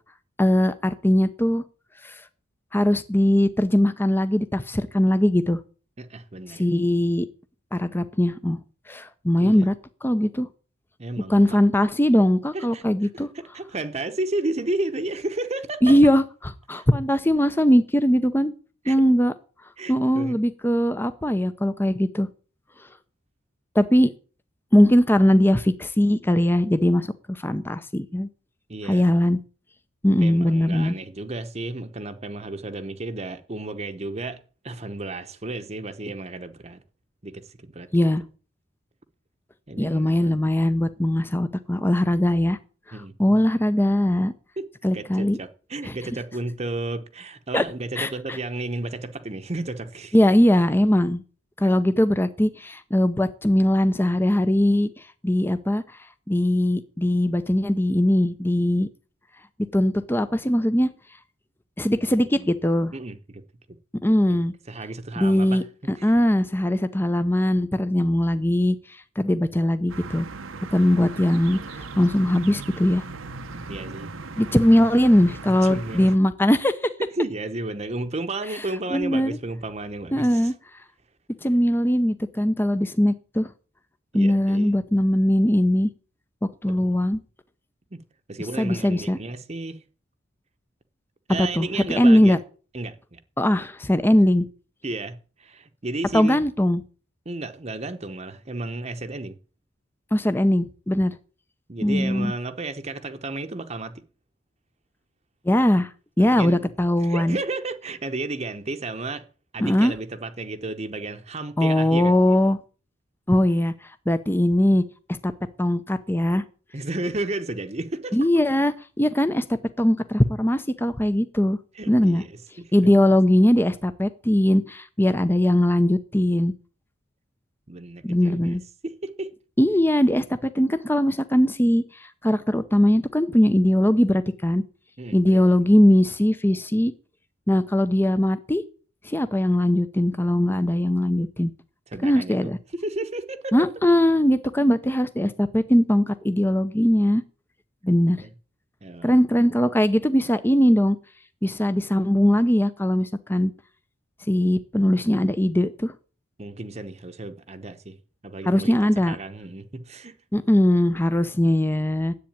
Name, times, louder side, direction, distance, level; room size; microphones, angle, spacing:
voice 1, 0.4-1.6 2.0-2.2 2.7-5.6 6.5-7.3 7.7-8.6 8.9-9.7 10.0-10.5 11.3-13.3 15.8-18.5 18.9-19.3 19.9-22.3 23.7-24.1 24.7-28.3 28.8-29.4 30.0-30.9 37.9-38.2 39.8-42.6 42.9-44.3 44.8-45.4 45.8-45.9 47.5-47.6 48.0-48.4 50.1-51.2 51.6-54.9 55.2-55.8 56.3-58.9 59.7-60.9 61.8-62.9 64.0-64.5 65.2-70.3 70.7-73.0 74.4-76.9 78.5-78.6 78.9-79.4 80.1-80.5 81.4-83.5 84.1-85.9 86.4-87.2 88.6-89.2 91.4-92.4 93.4-94.4 96.1-96.8 100.1-101.1 101.8-102.3 105.4-105.9 106.2-107.4 109.6-109.9 111.6-112.6 113.3-113.7 114.1-114.8 115.2-115.3 115.6-116.4 118.1-119.4 119.8-121.6 121.9-122.2 122.7-126.5 128.0-128.6 129.6-134.6 135.1-136.9 137.5-138.6 139.0-141.5 142.0-142.6 143.5-147.2 147.8-148.2 149.0-151.0 151.4-153.5 154.3-155.9 158.5-159.2 160.3-162.1, left 1 dB, 10° left, 0.6 m, -20 dB
voice 2, 6.0-6.6 9.4-9.7 11.0-11.6 12.5-12.8 13.1-15.9 16.8-16.9 18.8-19.0 19.8-20.4 28.7-29.1 30.2-36.8 37.2-37.9 39.7-40.3 42.9-43.4 44.6-44.7 44.9-50.2 51.6-51.7 62.3-62.6 62.9-63.4 64.3-65.7 65.9-66.1 73.5-74.1 75.6-76.1 77.2-80.5 84.1-84.7 86.7-86.9 87.9-88.0 88.3-89.8 91.3-92.4 92.7-93.2 94.8-96.4 97.3-99.4 101.7-104.0 106.2-106.7 107.0-109.2 109.5-112.5 116.7-118.2 121.7-122.3 122.6-123.0 127.7-128.6 128.8-129.3 135.0-135.6 141.9-143.6 148.2-148.3 148.8-149.2 156.4-158.0 158.2-160.2, right 2 dB, 30° right, 0.9 m, -33 dB
sound 1, 69.9-76.2, right 3 dB, 85° right, 1.1 m, -38 dB
10.5 x 8.4 x 8.8 m
head